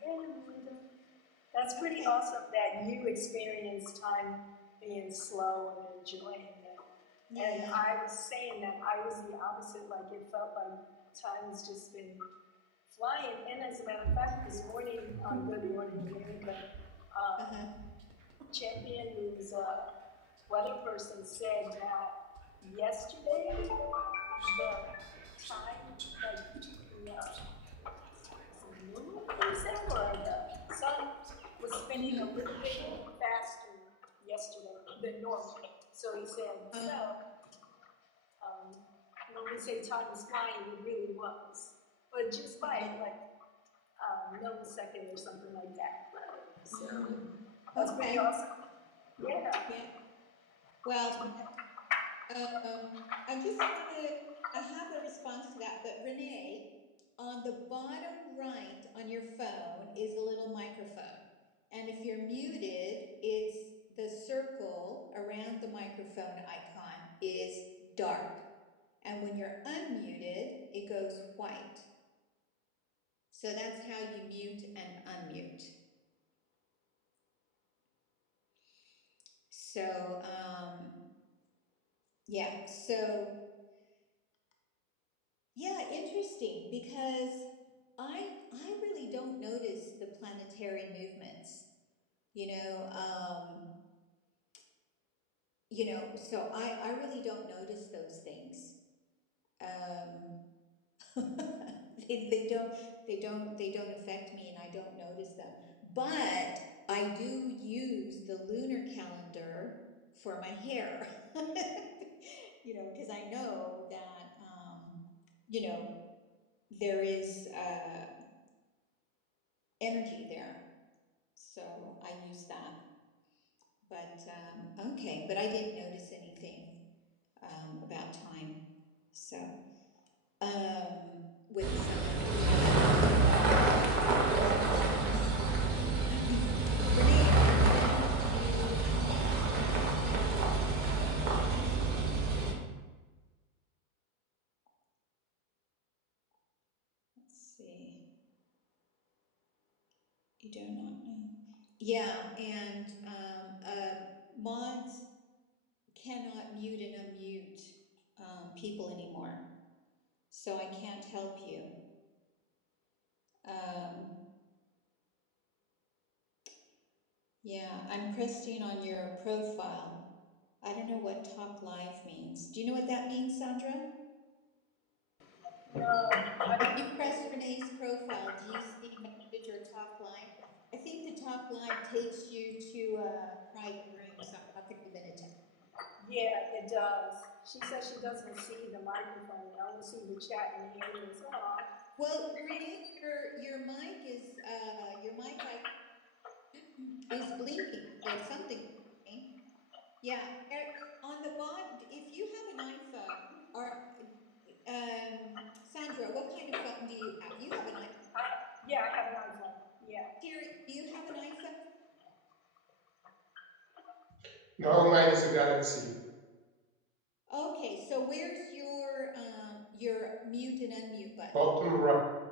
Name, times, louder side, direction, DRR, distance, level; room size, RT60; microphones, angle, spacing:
voice 1, 0.0-0.9 1.5-4.4 4.8-10.8 11.1-12.3 13.0-16.7 17.1-17.7 18.5-19.9 20.5-22.1 22.6-25.1 25.4-26.4 26.9-27.5 27.8-27.9 28.2-31.1 31.4-32.8 33.2-33.9 34.2-35.6 35.9-37.2 38.4-38.8 39.2-41.7 42.1-43.1 44.0-47.2 47.6-48.3 48.7-49.7 50.4-50.9 51.2-51.3 51.6-52.7 52.9-53.3 53.6-53.7 175.2-177.3 178.1-178.6 180.4-180.5 181.7-181.8 184.2-184.3 185.7-191.7 192.5-192.9 195.4-195.7 196.2-196.3 197.1-197.3 197.6-197.7 198.0-198.2 199.7-199.8 200.7-200.9 203.1-203.2 206.5-206.6 207.5-207.6 208.1-210.1 210.9-211.0 212.0-212.1 213.4-213.5 213.8-213.9, left 6 dB, 80° left, 7 dB, 0.6 m, -38 dB
voice 2, 1.8-2.1 7.3-7.9 17.4-17.7 31.9-32.3 36.7-36.9 42.8-42.9 46.7-47.2 47.7-48.2 49.7-49.8 50.8-51.1 52.3-53.0 53.3-54.1 54.5-56.6 57.2-61.2 61.7-63.6 64.0-67.6 68.0-68.3 69.0-71.8 73.3-75.7 78.7-78.9 79.5-80.9 82.3-83.3 85.6-87.4 88.0-91.6 92.3-93.6 95.7-98.7 99.6-100.3 101.0-105.6 105.8-106.5 106.9-109.7 110.2-114.9 115.5-115.9 116.7-118.3 119.8-120.6 121.4-122.7 123.9-126.7 127.4-128.5 129.1-129.5 130.4-131.2 131.5-133.0 133.8-140.4 147.6-147.9 150.4-151.3 151.8-155.0 156.0-157.7 158.2-159.4 160.3-161.7 163.4-164.1 166.5-166.6 167.4-169.9 170.6-173.9 177.0-178.7 178.9-180.3 180.7-184.6 184.9-185.3 192.0-192.8 193.0-195.6 196.8-197.6 198.0-198.6 199.1-199.3 200.0-200.7 201.0-204.1 204.5-205.4 205.7-207.9 210.2-211.5 217.3-221.3, left 4 dB, 20° left, 2 dB, 0.3 m, -40 dB
sound 1, 14.0-17.0 17.5-21.9 22.3-33.0, right 4 dB, 60° right, 0.8 m, -44 dB
sound 2, 131.6-142.5, right 2 dB, 25° right, 0.6 m, -28 dB
voice 3, 214.6-215.9 221.3-221.9, right 2 dB, 40° right, -1 dB, 1.4 m, -26 dB
4.4 x 2.6 x 3.7 m, 1.3 s
hypercardioid pair, 110°, 42 cm